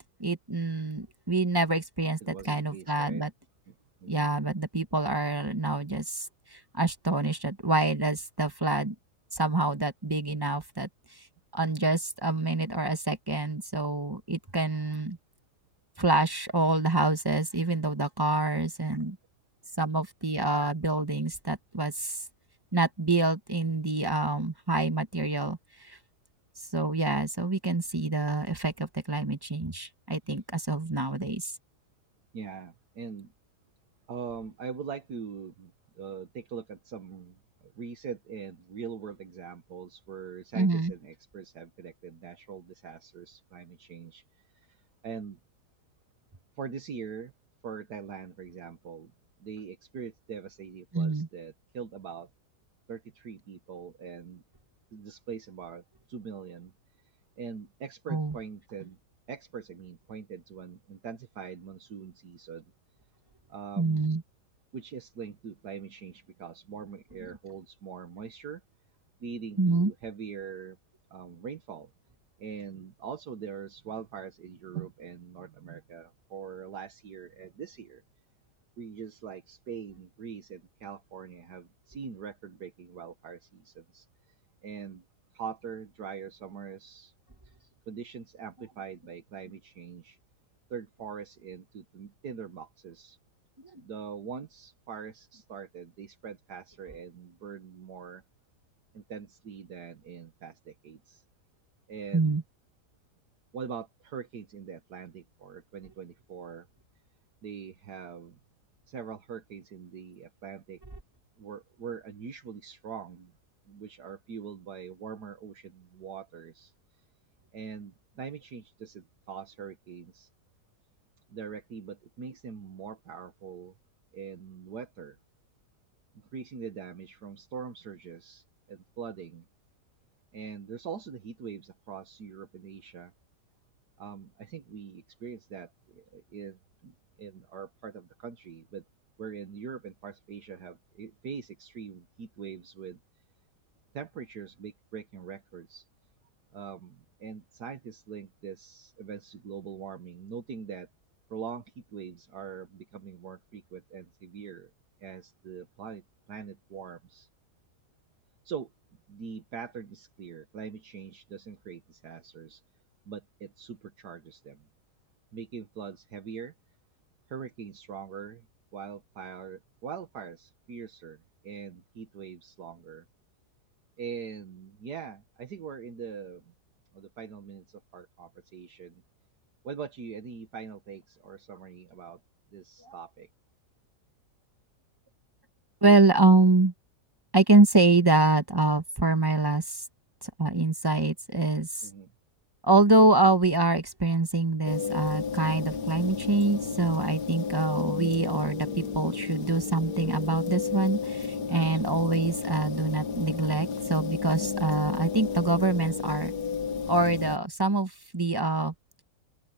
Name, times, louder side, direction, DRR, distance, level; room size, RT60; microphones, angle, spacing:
voice 1, 0.2-3.3 4.1-6.2 6.5-8.9 9.3-10.9 11.5-15.2 16.0-19.2 19.8-22.2 22.7-25.6 25.9-26.0 26.7-31.5 40.5-40.9 50.9-51.3 58.1-58.3 63.8-64.2 69.6-69.9 93.7-93.8 102.1-102.4 182.8-182.9 185.8-186.7 187.3-189.8 190.4-191.7 192.6-206.3 206.9-208.7, right 2 dB, 15° right, 1.1 m, -25 dB
voice 2, 2.2-3.3 3.7-3.8 4.0-4.3 30.2-30.4 32.3-33.3 34.1-44.2 44.5-45.4 46.5-47.3 47.6-49.1 49.4-52.3 52.9-54.4 54.9-55.8 56.1-56.7 57.4-59.0 59.3-62.7 63.5-64.1 64.7-68.6 69.2-70.8 71.1-71.9 72.4-78.0 78.8-84.1 84.6-85.0 85.3-87.1 87.4-87.5 87.9-90.2 90.7-93.2 93.8-98.2 98.9-101.2 101.9-102.4 103.5-106.7 107.4-108.4 108.9-110.8 111.4-113.3 113.7-116.7 117.5-120.3 121.3-123.7 124.1-125.2 126.1-129.5 130.3-133.1 134.0-138.8 139.2-143.0 143.9-145.8 146.5-150.9 151.3-154.7 155.0-157.3 158.4-158.7 159.1-162.6 163.1-164.7 165.3-166.5 167.3-168.5 168.7-173.0 174.0-176.5 176.9-179.0 179.6-182.2 182.5-183.3 191.8-192.1 201.5-202.3, right 7 dB, 75° right, 1.8 m, -42 dB
sound 1, 194.6-207.4, left 6 dB, 70° left, 1.9 m, -32 dB
open air
omnidirectional pair, 1.8 m